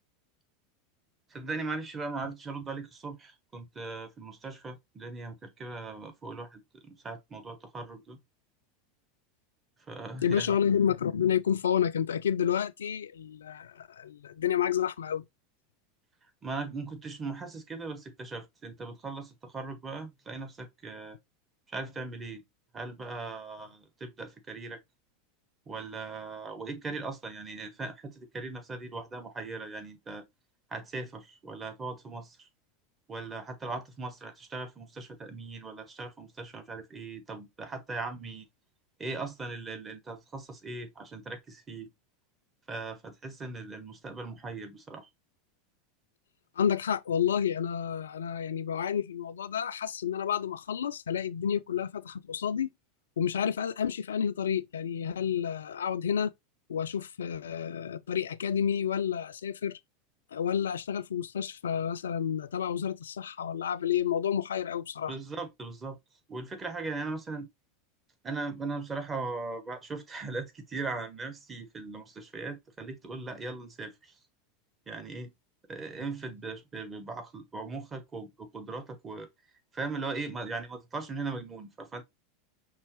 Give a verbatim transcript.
صدقني معلش بقى ما عرفتش ارد عليك الصبح، كنت آه، في المستشفى الدنيا مكركبة فوق الواحد من ساعة موضوع التخرج ده. ف يا باشا ولا يهمك، ربنا يكون في عونك. انت اكيد دلوقتي ال- ال- الدنيا معاك زحمه قوي. ما أنا ما كنتش محسس كده، بس اكتشفت انت بتخلص التخرج بقى تلاقي نفسك آه، مش عارف تعمل ايه. هل بقى تبدأ في كاريرك ولا وايه الكارير اصلا؟ يعني ف- حتة الكارير نفسها دي لوحدها محيرة. يعني انت هتسافر ولا هتقعد في مصر؟ ولا حتى لو قعدت في مصر هتشتغل في مستشفى تأمين ولا هتشتغل في مستشفى مش عارف ايه؟ طب حتى يا عمي ايه اصلا اللي انت هتتخصص ايه عشان تركز فيه؟ ف... فتحس ان المستقبل محير بصراحة. عندك حق والله. انا انا يعني بعاني في الموضوع ده، حاسس ان انا بعد ما اخلص هلاقي الدنيا كلها فتحت قصادي، ومش عارف أ- امشي في انهي طريق. يعني هل اقعد هنا واشوف آه، طريق اكاديمي، ولا اسافر، ولا اشتغل في مستشفى مثلا تبع وزارة الصحة، ولا اعمل ايه؟ الموضوع محير قوي بصراحة. بالظبط بالظبط. والفكرة حاجة، يعني انا مثلا انا انا بصراحة بقى شفت حالات كتير عن نفسي في المستشفيات تخليك تقول لا يلا نسافر. يعني ايه؟ آه، انفد ب- ب- بعقل بمخك وبقدراتك وفاهم اللي هو ايه، ما- يعني ما تطلعش من هنا مجنون.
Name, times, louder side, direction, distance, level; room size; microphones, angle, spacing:
voice 1, 1.3-8.2 9.9-10.6 16.4-21.2 21.7-22.4 22.7-24.8 25.7-30.2 30.7-32.5 33.1-38.5 39.0-41.9 42.7-45.1 65.1-66.0 66.3-67.5 68.2-74.1 74.9-75.3 75.7-79.3 79.7-82.0, right 3 dB, 25° right, 1.3 m, -39 dB
voice 2, 10.2-15.2 46.6-52.7 53.2-56.3 56.7-59.8 60.3-65.1, left 8 dB, 75° left, 0.3 m, -30 dB
5.4 x 2.9 x 3.1 m
figure-of-eight pair, 85°, 0 cm